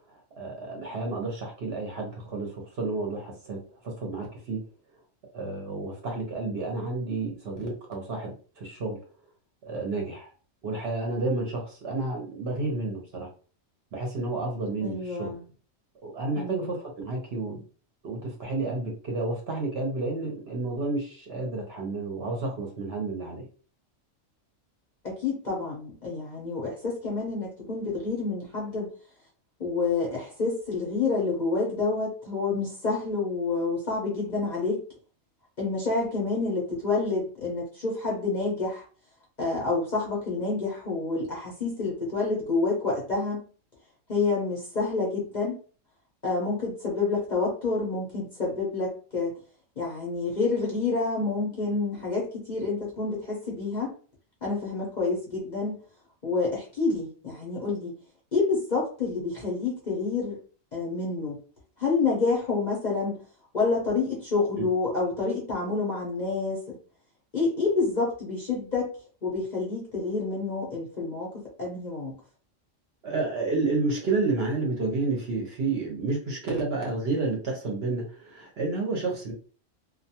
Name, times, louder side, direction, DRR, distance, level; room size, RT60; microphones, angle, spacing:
voice 1, 0.4-4.6 5.3-9.0 9.6-10.3 10.6-13.3 13.9-15.3 16.0-17.6 18.0-23.5 64.6-64.7 73.0-79.3, right 3 dB, 55° right, 0 dB, 0.8 m, -30 dB
voice 2, 14.8-15.4 16.3-16.7 25.0-28.9 29.6-34.8 35.6-38.8 39.4-43.4 44.1-45.6 46.2-49.3 49.8-53.9 54.4-55.8 56.2-57.9 58.3-60.4 60.7-61.4 61.8-63.2 63.5-66.8 67.3-68.9 69.2-72.1, left 3 dB, 45° left, -3 dB, 0.7 m, -28 dB
2.4 x 2.2 x 2.7 m, 0.39 s
omnidirectional pair, 1.4 m